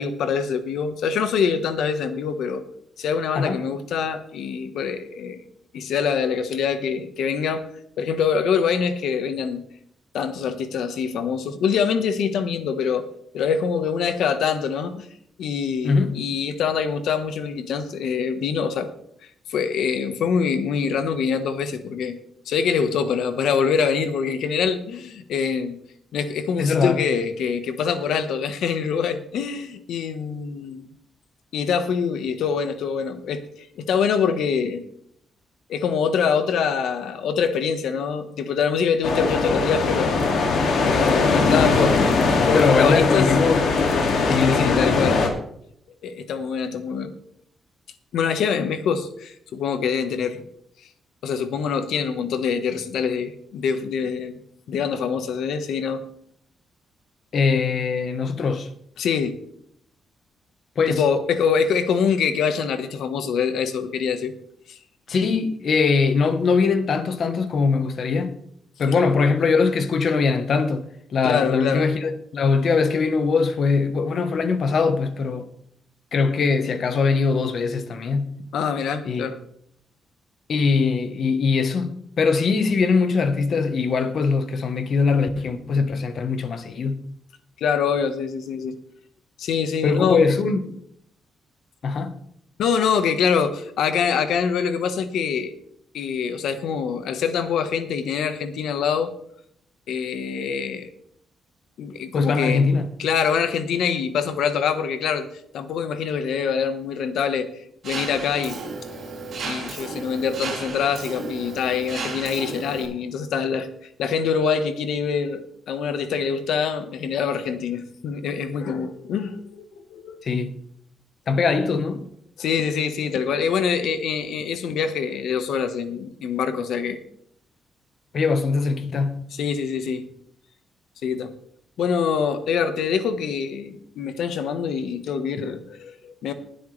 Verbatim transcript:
un par de veces en vivo. O sea, yo no soy de ir tantas veces en vivo, pero si hay una banda que Ajá. me gusta y, pues, eh, y se da la, la casualidad que, que vengan. Por ejemplo, acá en Uruguay no es que vengan tantos artistas así famosos. Últimamente sí están viendo, pero, pero es como que una vez cada tanto, ¿no? Y, Ujú. y esta banda que me gustaba mucho, Milky Chance, eh, vino, o sea, fue, eh, fue muy, muy random que vinieran dos veces, porque se ve que les gustó para, para volver a venir, porque en general eh, no es, es como un Es sitio verdad. que, que, que pasan por alto acá en Uruguay. Y, y, ta, fui, y estuvo bueno, estuvo bueno. Es- Está bueno porque es como otra, otra, otra experiencia, ¿no? Tipo, la música que te gusta escuchar todos los días, pero, pero cantada por, por Pero verla en protagonistas. vivo, Sí, sí, tal cual. Eh, Está muy buena, está muy buena. Bueno, allá en México supongo que deben tener, o sea, supongo no tienen un montón de, de recitales de, de, de, de bandas famosas, ¿eh? Sí, ¿no? eh, nosotros, Sí, pues tipo, es, co- es, es común que, que vayan artistas famosos, ¿eh? A eso quería decir. sí, eh, no, no vienen tantos, tantos como me gustaría. Pero bueno, por ejemplo, yo los que escucho no vienen tanto. La, Claro, la última claro. gira- la última vez que vino Woz fue, bueno, fue el año pasado, pues, pero creo que si acaso ha venido dos veces también. Ah, mirá, Y, claro. y, y, y eso. Pero sí, sí vienen muchos artistas, y igual pues los que son de aquí de la región pues se presentan mucho más seguido. Claro, obvio, sí, sí, sí, sí. Sí, sí, Pero como no. es un... Ajá. No, no, que claro, acá, acá en Uruguay lo que pasa es que, eh, o sea, es como, al ser tan poca gente y tener a Argentina al lado, eh, eh, Pues como van a que, Argentina. claro, van a Argentina y pasan por alto acá, porque claro, tampoco me imagino que les debe valer muy rentable venir acá y, y yo qué sé, no vender tantas entradas y, cap- y está en Argentina ir y llenar, y entonces está la, la gente de Uruguay que quiere ir a ver a un artista que le gusta, en general va a Argentina, es, es muy común. Sí. Están pegaditos, ¿no? Sí, sí, sí, sí, tal cual. Eh, bueno, eh, eh, eh, es un viaje de dos horas en, en barco, o sea que. Oye, bastante cerquita. Sí, sí, sí, sí. Sí, está. Bueno, Edgar, te dejo que me están llamando y tengo que ir. Me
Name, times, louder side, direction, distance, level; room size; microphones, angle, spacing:
voice 1, 0.0-2.6 3.0-5.4 5.7-7.6 8.0-9.6 10.1-13.0 13.3-15.1 15.4-18.9 19.5-22.2 22.4-25.8 26.1-30.9 31.5-33.4 33.8-34.8 35.7-40.1 40.8-42.0 42.5-43.3 44.4-45.2 46.0-47.1 48.1-50.5 51.2-54.4 54.7-56.0 59.0-59.3 60.9-64.3 64.7-64.8 68.9-69.1 71.2-71.8 78.5-79.4 87.6-88.8 89.4-90.3 92.6-95.5 95.9-99.1 99.9-100.9 101.8-102.6 103.0-105.3 105.5-107.5 107.8-108.6 109.4-113.7 114.0-115.4 115.7-119.6 119.9-120.2 122.4-127.0 129.3-130.0 131.0-131.3 131.8-136.3, left 6 dB, 80° left, 1.3 m, -24 dB
voice 2, 15.8-16.3 26.6-27.0 42.5-43.6 44.3-45.1 57.3-58.7 60.8-61.0 65.1-68.4 68.8-70.8 71.1-75.5 76.1-78.4 79.0-79.2 80.5-87.0 89.8-90.8 91.8-92.2 102.1-102.9 120.2-120.5 121.3-122.1 128.1-129.3 135.4-135.5, left 4 dB, 50° left, 1.2 m, -21 dB
sound 1, 39.0-45.3, left 4 dB, 65° left, 2.3 m, -20 dB
Mechanisms, 107.8-112.9, right 4 dB, 50° right, 3.3 m, -33 dB
20.5 x 8.0 x 3.3 m
cardioid pair, 155°, 0 cm